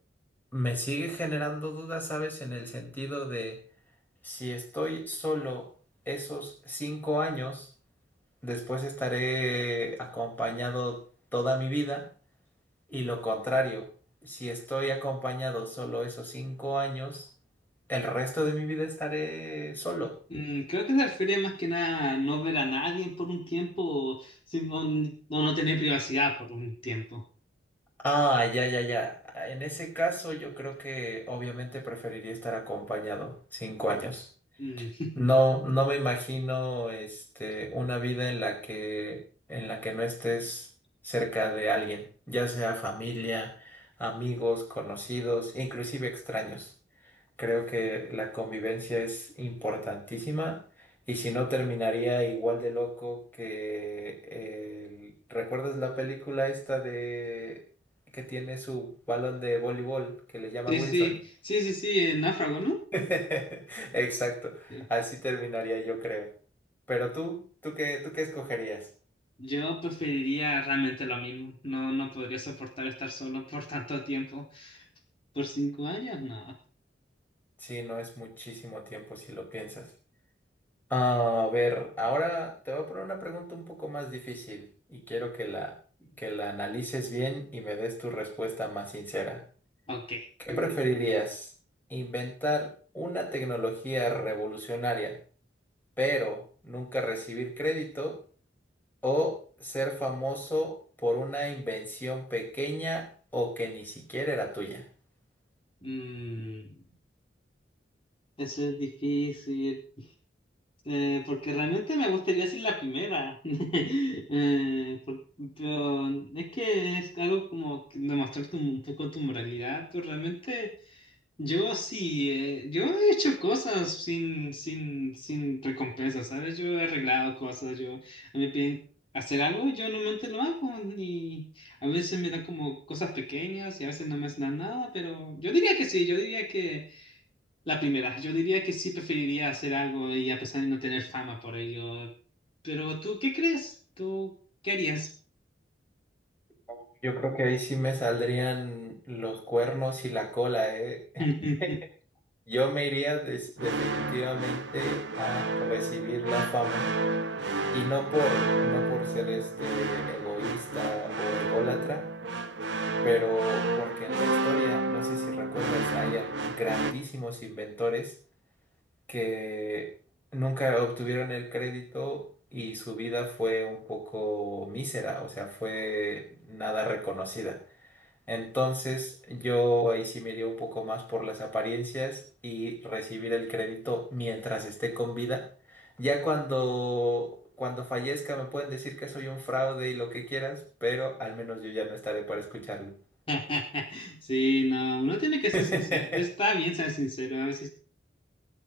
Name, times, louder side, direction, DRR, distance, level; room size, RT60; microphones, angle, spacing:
voice 1, 0.5-3.6 4.2-5.7 6.1-7.7 8.4-11.0 11.3-12.1 12.9-13.9 14.2-17.3 17.9-20.2 28.0-34.3 34.8-34.9 35.1-39.2 39.5-40.7 41.0-46.7 47.4-50.6 51.1-57.6 58.1-61.1 62.9-66.3 66.9-68.9 77.6-79.9 80.9-89.4 90.4-91.5 91.9-95.2 96.0-98.2 99.0-100.8 101.0-104.9 146.7-151.2 152.5-156.9 157.7-162.1 163.0-168.1 169.1-169.9 170.3-177.6 178.3-187.3 187.6-192.9 195.5-196.3, equal, 10° left, 2 dB, 4.8 m, -31 dB
voice 2, 20.3-27.2 34.6-35.2 60.7-61.2 61.4-62.8 64.7-64.8 69.4-74.8 75.4-76.5 89.9-90.3 105.8-106.8 108.4-110.0 110.9-120.7 121.4-128.8 129.1-137.1 137.7-142.1 142.6-144.3 144.6-145.1 151.2-151.8 193.3-197.7, left 1 dB, 30° left, 2 dB, 4.0 m, -30 dB
sound 1, 153.6-166.9, right 2 dB, 75° right, 1.3 m, -30 dB
18.0 x 8.8 x 5.4 m, 0.40 s
head